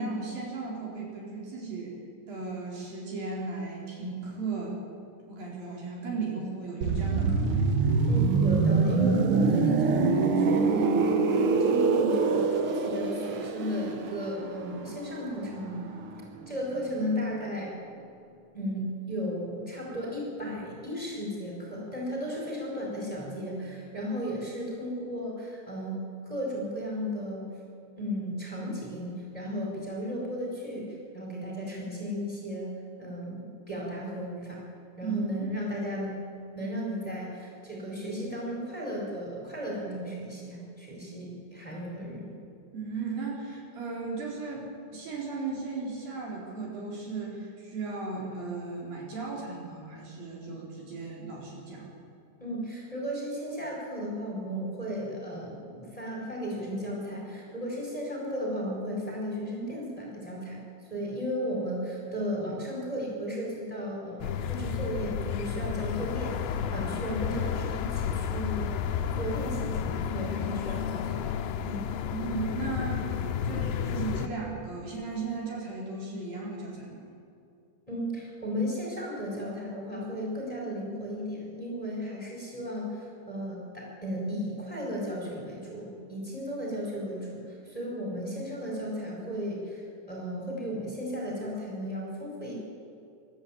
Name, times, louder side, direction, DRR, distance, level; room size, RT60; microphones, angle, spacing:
voice 1, 0.0-1.9 2.3-4.8 5.3-7.9 35.0-35.6 42.7-51.9 72.1-77.1, right 4 dB, 60° right, -3 dB, 5.6 m, -36 dB
sound 1, 6.8-16.5 16.7-17.0, right 4 dB, 85° right, 1.2 m, -25 dB
voice 2, 8.1-15.8 16.5-17.7 18.5-27.5 28.0-34.6 35.0-36.2 36.5-42.4 52.4-60.6 60.9-71.4 71.6-71.9 77.9-92.5, equal, 10° left, -3 dB, 4.7 m, -35 dB
sound 2, 64.2-74.3, left 8 dB, 90° left, 3.0 m, -31 dB
23.5 x 13.5 x 8.8 m, 2.5 s
omnidirectional pair, 4.6 m